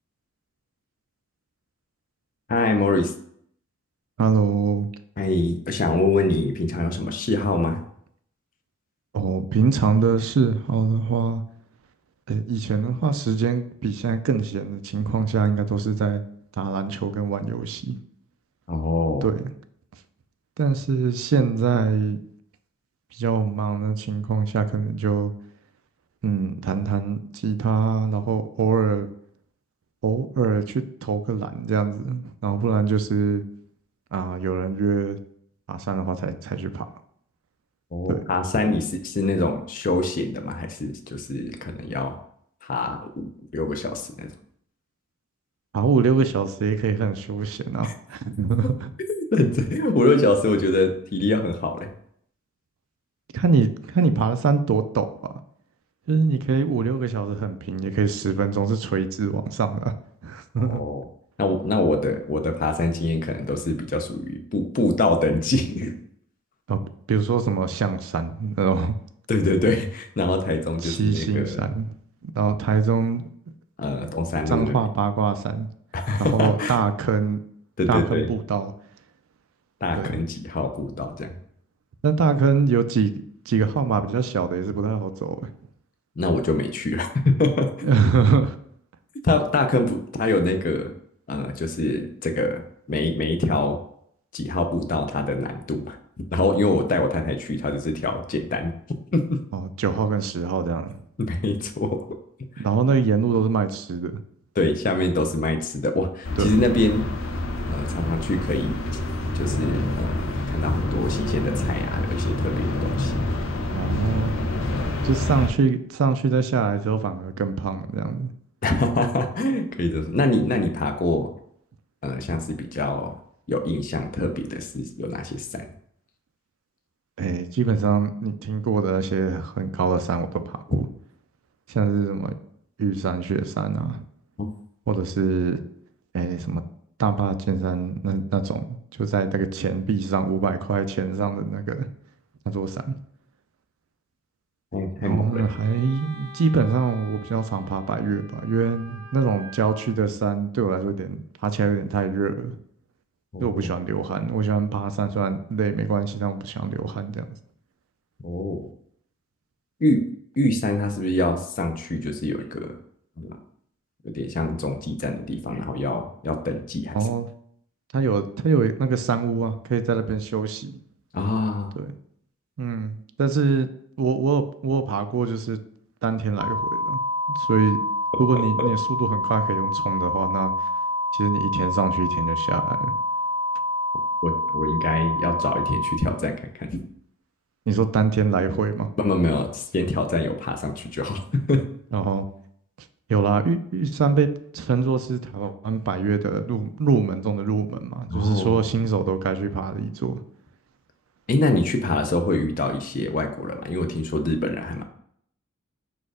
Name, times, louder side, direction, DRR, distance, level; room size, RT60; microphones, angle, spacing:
voice 1, 2.5-3.1 5.2-7.8 18.7-19.3 37.9-42.2 42.6-44.3 47.8-47.9 49.1-51.9 60.6-61.0 61.4-66.0 69.3-71.7 73.8-74.8 75.9-76.8 77.8-78.3 79.8-81.3 86.2-87.9 89.2-90.9 91.3-92.6 92.9-93.8 94.3-96.0 96.3-98.7 99.1-99.4 101.2-102.0 102.6-102.7 104.6-107.1 107.6-108.8 109.3-113.1 118.6-121.3 122.0-123.1 123.5-125.7 134.4-134.5 144.7-145.4 153.3-153.7 158.2-158.7 159.8-160.0 160.4-162.8 163.2-163.4 164.0-167.0 171.1-171.7 178.6-178.7 184.2-186.8 189.0-191.6 198.1-198.6 201.3-204.8, left 2 dB, 40° left, 7 dB, 0.5 m, -24 dB
voice 2, 4.2-4.9 9.1-11.4 12.3-16.2 16.6-18.0 19.2-19.4 20.6-22.2 23.2-25.3 26.2-29.1 30.0-33.4 34.1-35.2 35.7-36.9 38.1-38.3 45.7-48.9 53.3-55.1 56.1-59.9 60.2-60.8 66.7-68.9 70.8-71.9 72.2-73.3 74.0-74.1 74.5-75.7 76.2-77.4 77.9-78.7 80.0-80.2 82.0-85.4 87.8-88.6 99.5-101.0 102.6-104.2 106.4-106.5 113.7-114.3 115.0-118.3 127.2-130.9 131.7-132.3 132.8-134.0 134.9-135.6 136.1-136.6 137.0-141.9 142.5-142.8 145.0-152.6 153.4-157.2 166.9-167.3 167.9-170.8 171.8-171.9 172.6-173.7 174.0-175.6 176.0-177.0 177.3-177.8 178.2-180.5 181.1-183.0 187.7-188.9 191.9-192.2 193.1-194.3 194.5-200.2, right 5 dB, 85° right, 12 dB, 0.4 m, -23 dB
sound 1, 106.2-115.5, left 1 dB, 85° left, 0.6 m, -27 dB
Wind instrument woodwind instrument, 145.3-150.0, right 1 dB, 10° left, 1.1 m, -44 dB
sound 2, 176.4-186.0, left 1 dB, 5° right, 0.6 m, -26 dB
4.3 x 2.4 x 4.7 m, 0.64 s
head